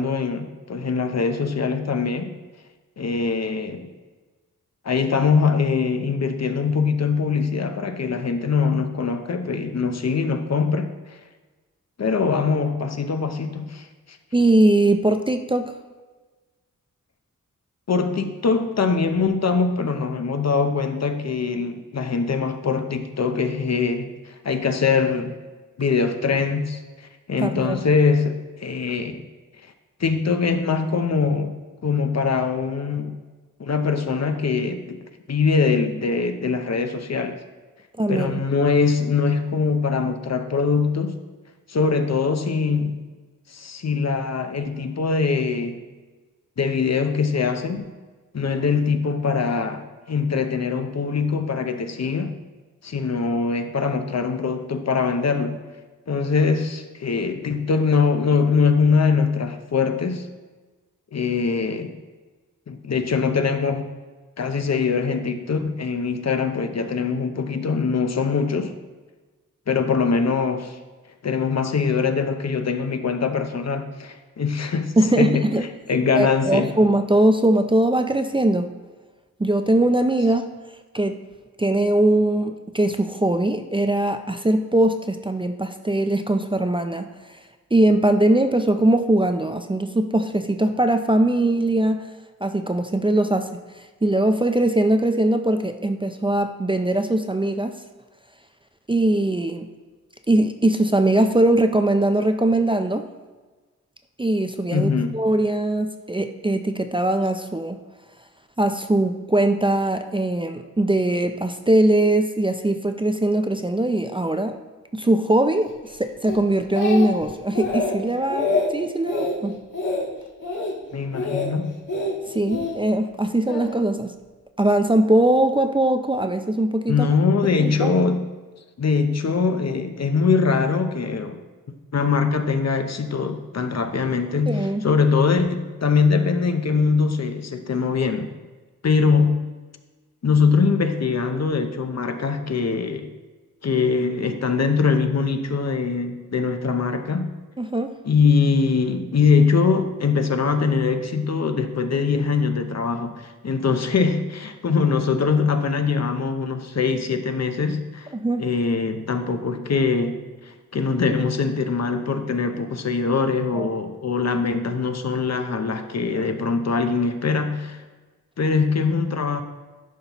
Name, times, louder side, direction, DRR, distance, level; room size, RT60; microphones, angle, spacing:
voice 1, 0.0-2.3 3.0-3.9 4.8-10.9 12.0-13.9 17.9-25.4 25.8-26.8 27.3-29.2 30.0-31.6 31.8-33.2 33.6-35.0 35.3-37.4 38.1-41.2 41.7-43.0 43.5-45.8 46.6-47.9 48.3-52.3 52.8-55.6 56.1-60.3 61.1-62.0 62.7-63.9 64.4-68.7 69.7-70.8 71.2-75.4 75.9-76.7 104.7-105.2 120.9-121.7 126.9-128.2 128.8-131.4 131.9-138.3 138.8-139.5 140.2-143.1 143.6-147.3 148.0-158.1 158.4-167.8 168.4-169.4, left 5 dB, 55° left, 8 dB, 0.7 m, -22 dB
voice 2, 14.3-15.7 27.4-27.8 38.0-38.4 75.0-75.6 76.1-78.7 79.4-80.5 80.9-81.2 81.6-87.1 87.7-92.0 92.4-93.5 93.8-97.7 98.9-99.7 100.3-103.1 104.2-107.8 108.6-114.6 114.9-119.5 122.3-124.1 124.6-127.1 127.6-127.9 134.5-134.8 147.6-147.9 158.1-158.5 163.6-163.7, right 1 dB, 15° right, 6 dB, 0.4 m, -21 dB
Speech, 116.3-117.3 117.5-118.0 118.3-118.7 119.1-119.3 119.7-120.1 120.4-120.7 121.1-121.5 121.9-122.7 123.5-123.7, left 3 dB, 70° left, 1.5 m, -25 dB
11.0 x 5.4 x 3.0 m, 1.3 s
wide cardioid pair, 75°, 32 cm